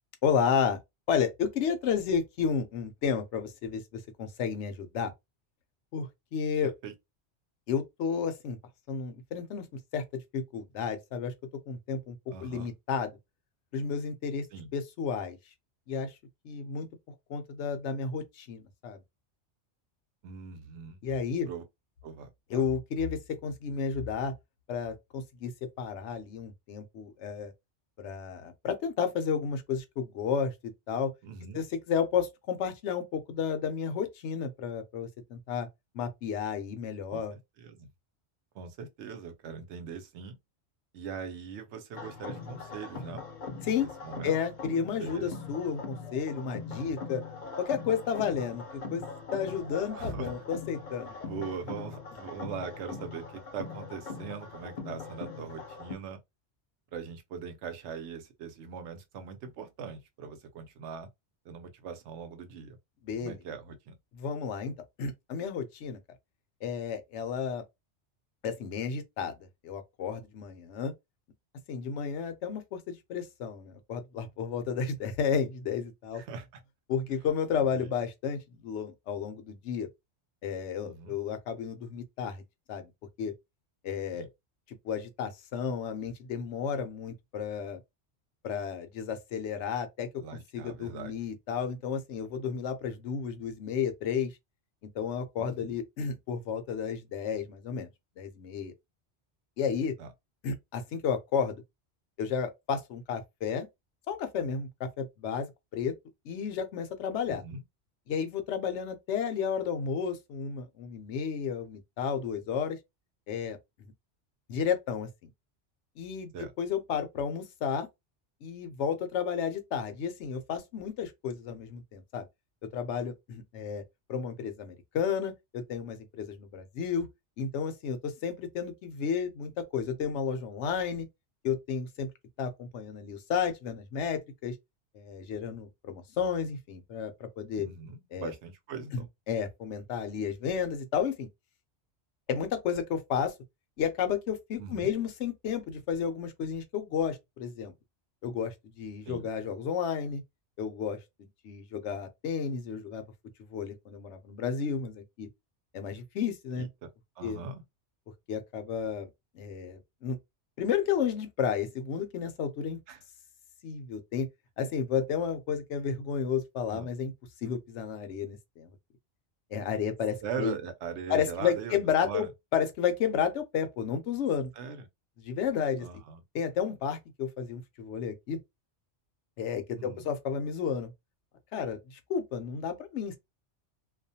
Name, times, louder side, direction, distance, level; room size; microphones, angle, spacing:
voice 1, 0.2-0.8 1.1-5.1 5.9-6.7 7.7-8.6 8.9-9.7 9.9-11.3 11.7-12.2 12.4-13.1 13.7-14.4 14.7-15.4 15.9-16.1 16.4-16.9 17.3-19.0 21.0-21.5 22.5-24.3 24.7-25.5 25.8-27.5 28.0-30.5 30.9-31.1 31.5-35.7 35.9-37.4 43.6-43.9 44.2-47.2 47.6-49.1 49.3-51.1 63.0-63.4 64.1-64.7 65.0-66.0 66.6-67.6 68.4-69.3 69.6-70.9 71.7-76.2 76.9-79.9 80.4-82.4 82.7-82.9 83.2-83.3 83.8-84.3 84.8-87.8 88.4-90.1 90.5-94.3 94.9-97.9 98.2-98.7 99.6-99.9 100.4-101.6 102.2-103.7 104.1-105.5 105.7-105.9 106.3-107.4 108.1-112.8 113.3-113.6 114.5-115.1 116.0-117.9 118.4-122.3 122.7-123.8 124.1-127.1 127.4-131.1 131.4-132.1 132.4-134.5 134.9-137.7 138.1-138.3 138.9-141.3 142.3-143.3 143.8-147.7 148.2-150.2 150.6-153.0 153.5-155.3 155.7-156.7 157.2-157.4 158.3-159.1 159.3-160.2 160.6-162.8 163.6-164.3 164.6-167.1 167.4-168.7 169.5-170.5 171.1-172.3 172.5-174.5 175.2-175.9 176.3-178.4 179.4-180.9 181.5-183.2, left 7 dB, 80° left, 0.9 m, -32 dB
voice 2, 6.6-6.9 12.3-12.7 14.5-14.7 20.2-21.0 21.5-21.6 22.0-22.7 31.2-31.6 37.1-37.2 37.6-37.9 38.5-40.4 40.9-43.3 44.0-44.4 45.0-45.3 46.7-47.0 49.9-50.3 51.2-56.2 56.9-61.1 61.4-62.8 63.2-63.9 76.1-76.6 77.5-77.9 80.8-81.1 84.1-84.3 90.2-91.1 95.4-95.8 100.0-100.1 107.3-107.6 116.3-116.5 137.5-139.1 144.6-144.9 149.1-149.3 156.5-156.9 157.2-157.6 162.9-163.0 166.7-166.9 170.2-172.3 174.6-174.9 175.8-176.2 179.8-180.0, right 6 dB, 80° right, 0.9 m, -41 dB
sound 1, 41.9-56.0, left 5 dB, 50° left, 0.7 m, -41 dB
2.4 x 2.1 x 2.7 m
omnidirectional pair, 1.2 m